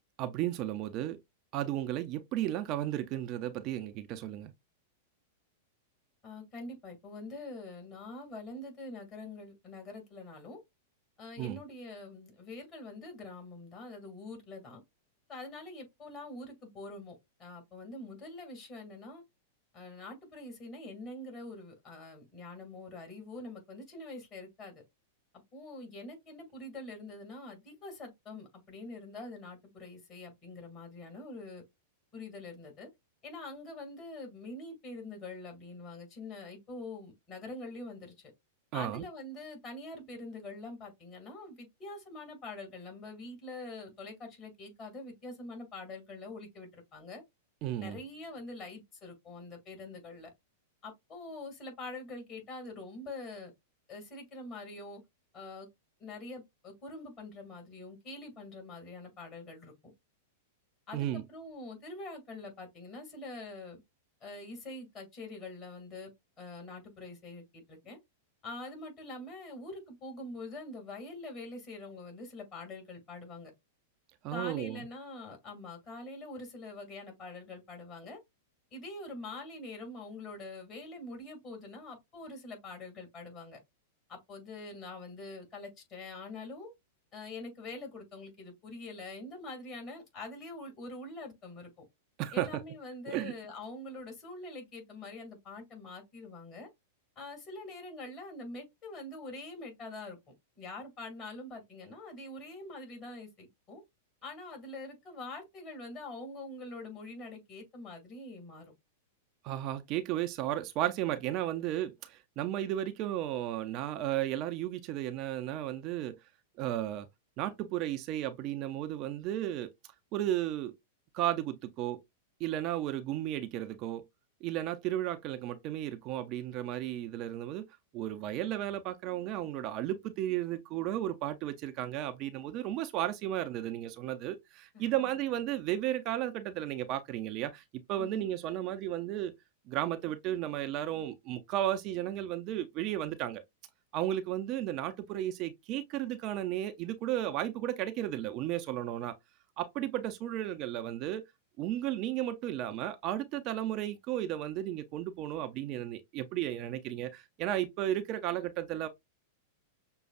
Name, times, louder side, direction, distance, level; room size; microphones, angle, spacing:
voice 1, 0.2-1.2 1.5-4.5 11.4-11.6 38.7-39.0 47.6-48.0 60.9-61.2 74.2-74.8 92.2-92.5 93.1-93.3 109.4-116.2 116.6-117.1 117.4-119.7 120.1-120.7 121.1-122.0 122.4-124.0 124.4-127.7 127.9-137.6 137.9-139.3 139.7-143.4 143.9-149.1 149.6-151.2 151.6-158.9, right 13 dB, 45° right, 0.5 m, -34 dB
voice 2, 6.2-10.6 11.2-14.8 15.3-19.2 19.7-24.8 25.5-31.6 32.1-32.9 33.2-38.3 38.7-47.2 47.8-50.3 50.8-53.5 53.9-55.0 55.3-55.7 56.0-59.9 60.9-63.8 64.2-66.1 66.4-68.0 68.4-73.5 74.3-78.2 78.7-83.6 84.1-86.7 87.1-91.7 92.3-96.7 97.2-100.2 100.6-103.8 104.2-108.7 134.7-135.2 138.0-138.3, left 2 dB, 35° left, 2.3 m, -45 dB
6.4 x 2.3 x 2.4 m
hypercardioid pair, 105°, 0 cm